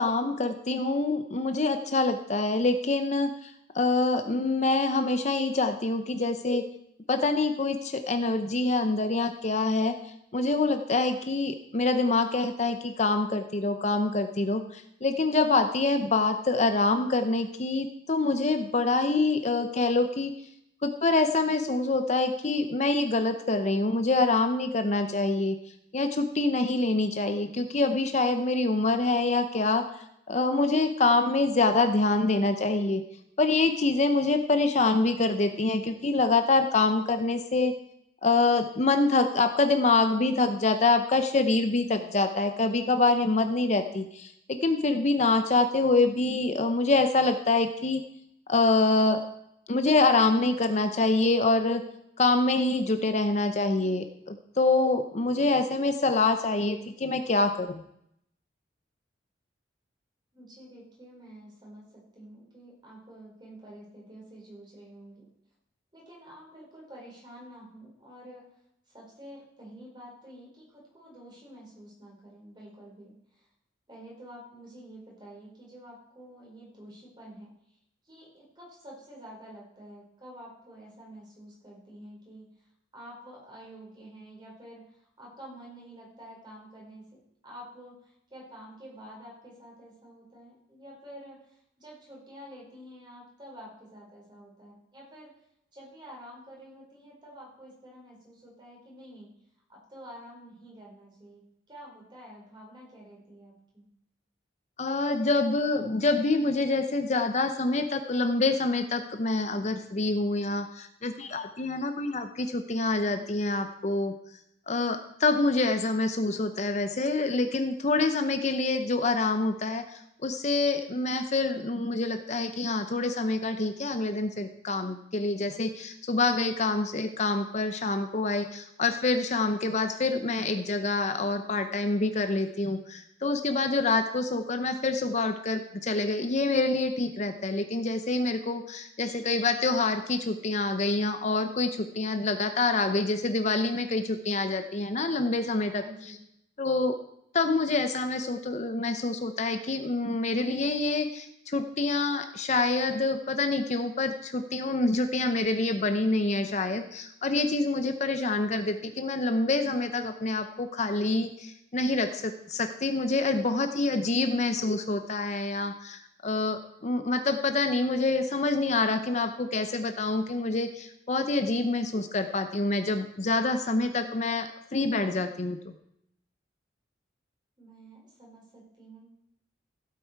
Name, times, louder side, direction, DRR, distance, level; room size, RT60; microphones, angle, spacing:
voice 1, 0.0-6.6 7.1-20.3 20.8-25.6 25.9-33.0 33.4-37.7 38.2-48.0 48.5-49.2 49.7-51.8 52.2-57.8 104.8-114.1 114.7-146.2 146.6-147.0 147.3-175.6, left 3 dB, 40° left, 8 dB, 0.7 m, -26 dB
voice 2, 60.3-65.3 65.9-68.5 68.9-73.5 73.9-77.5 78.0-82.5 82.9-87.0 87.4-95.3 95.7-99.3 99.7-101.4 101.7-103.8 145.7-146.1 177.6-179.1, equal, 25° right, -3 dB, 4.8 m, -49 dB
15.5 x 8.4 x 4.6 m, 0.75 s
head